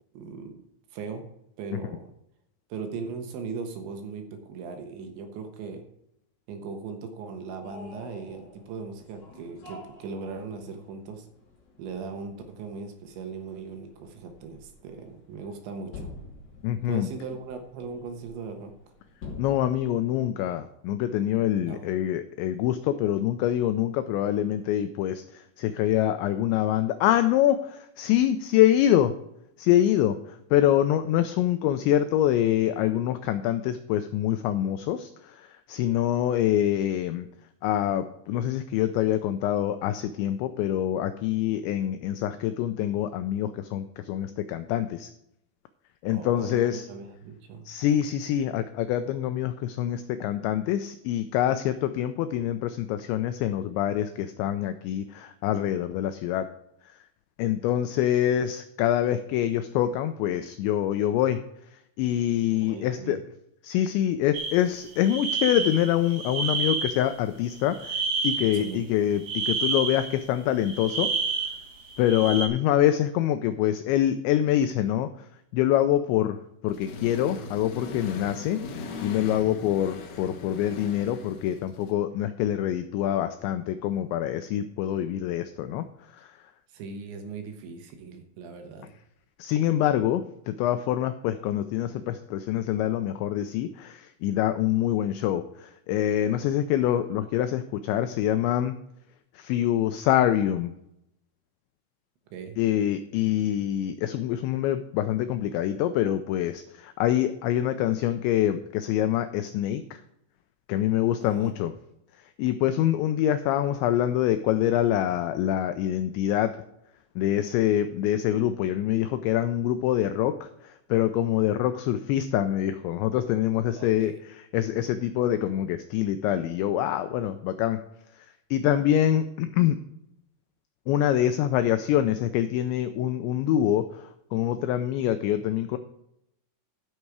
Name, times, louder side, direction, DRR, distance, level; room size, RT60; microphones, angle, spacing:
voice 1, 0.1-0.6 0.9-1.2 1.6-2.1 2.7-5.8 6.5-11.3 11.8-16.1 16.8-18.7 21.6-21.9 46.1-47.7 62.5-63.2 68.5-68.9 79.3-79.6 86.2-86.3 86.7-88.9 102.3-102.6 111.2-111.6 123.8-124.2, right 5 dB, 70° right, 5 dB, 3.3 m, -39 dB
sound 1, 7.6-19.8, left 3 dB, 50° left, 3.9 m, -48 dB
voice 2, 16.6-17.1 19.4-29.1 29.6-37.3 37.6-45.1 46.0-46.9 47.7-56.5 57.4-61.4 62.0-63.2 63.6-71.1 72.0-75.1 75.5-76.4 76.6-78.6 79.0-85.9 86.1-86.3 89.4-98.8 99.3-100.7 102.6-110.0 110.7-111.7 112.4-116.6 117.2-127.8 128.5-129.8 130.9-135.8, left 11 dB, 90° left, 9 dB, 2.5 m, -25 dB
sound 2, 64.3-64.6 64.9-67.2 67.6-68.7 69.2-70.3 70.6-72.5, right 4 dB, 50° right, 2.6 m, -29 dB
Accelerating revving vroom, 76.7-81.9, left 4 dB, 65° left, 3.3 m, -39 dB
14.0 x 6.6 x 4.7 m, 0.80 s
omnidirectional pair, 5.9 m